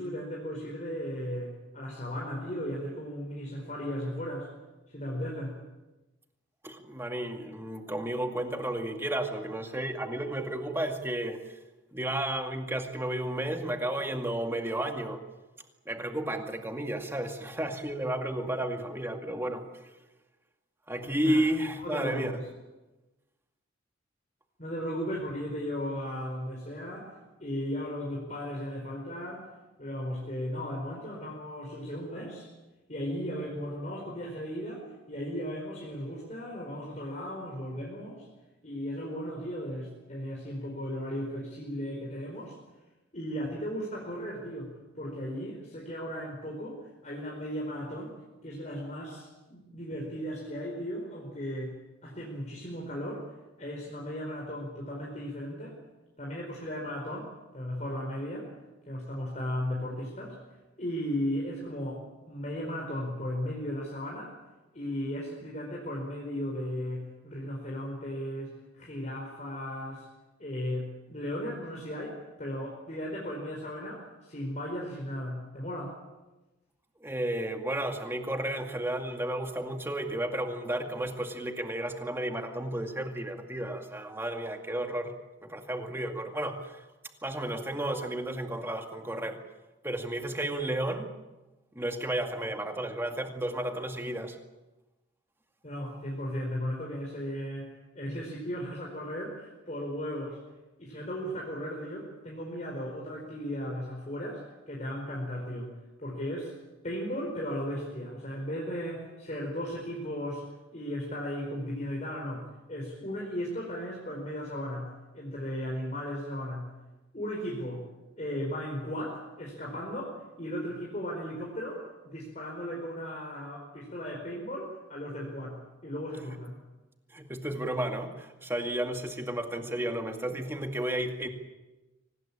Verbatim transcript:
De hacer por ir de, a la sabana, tío, y hacer como un mini safari a las afueras, si te apetece. Dani, conmigo cuenta para lo que quieras, lo que no sé. A mí lo que me preocupa es que diga casi que me voy un mes, me acabo yendo medio año. Me preocupa, entre comillas, ¿sabes? Así le va a preocupar a mi familia, pero bueno. Aquí, no madre mía. No te preocupes porque yo te llevo a donde sea y hablo con tus padres si hace falta, pero vamos que no, al momento nos vamos un mes y allí ya vemos, nos vamos con viaje de ida y allí ya vemos si nos gusta, nos vamos a otro lado, nos volvemos y eso es bueno, tío, de tener así un poco el horario flexible que tenemos. Y a ti te gusta correr, tío, porque allí sé que ahora en poco hay una media maratón que es de las más divertidas que hay, tío, aunque hace muchísimo calor. Es una media maratón totalmente diferente. También hay posibilidad de maratón, pero mejor la media, que no estamos tan deportistas. Y es como media maratón por el medio de la sabana y es literalmente por el medio de rinocerontes, jirafas, eh, leones, no sé si hay, pero literalmente por el medio de la sabana, sin vallas y sin nada. ¿Te mola? Eh, bueno, o sea, a mí correr en general no me gusta mucho y te iba a preguntar cómo es posible que me digas que una media maratón puede ser divertida. O sea, madre mía, qué horror. Me parece aburrido correr. Bueno, más o menos, tengo sentimientos encontrados con correr. Pero si me dices que hay un león, no es que vaya a hacer media maratón, es que voy a hacer dos maratones seguidas. No, cien por ciento. Te prometo que en ese, en ese sitio vas a correr por huevos. Y si no te gusta correr, tío, tengo mirado otra actividad a las afueras que te va a encantar, tío. Porque es paintball, pero a lo bestia. O sea, en vez de ser dos equipos y estar ahí compitiendo y tal, no. Es una, y esto también es por el medio de sabana, entre animales de sabana. Un equipo eh, va en quad, escapando, y el otro equipo va en helicóptero, disparándole con una pistola de paintball a los del quad. Y luego se cruzan. Esto es broma, ¿no? O sea, yo ya no sé si tomarte en serio o no. Me estás diciendo que voy a ir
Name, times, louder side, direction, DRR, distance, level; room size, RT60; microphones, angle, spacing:
voice 1, 0.0-4.5 4.9-5.6 21.2-21.4 21.8-22.4 24.6-27.1 27.4-29.4 29.8-32.5 32.9-38.3 38.6-42.5 43.1-46.8 47.0-48.1 48.4-51.7 52.0-53.2 53.6-55.7 56.2-58.5 58.9-60.4 60.8-64.3 64.7-70.0 70.4-76.0 95.6-100.4 100.8-105.7 106.0-106.5 106.8-110.4 110.7-112.4 112.7-116.7 117.1-117.8 118.2-126.6, equal, 35° left, -2 dB, 4.8 m, -36 dB
voice 2, 6.6-11.6 11.9-15.2 15.9-19.6 20.9-22.3 77.0-85.1 85.4-86.8 87.2-89.4 89.8-91.1 91.8-94.4 127.1-131.3, right 1 dB, 10° right, 5 dB, 2.2 m, -32 dB
24.0 x 19.5 x 8.8 m, 1.1 s
head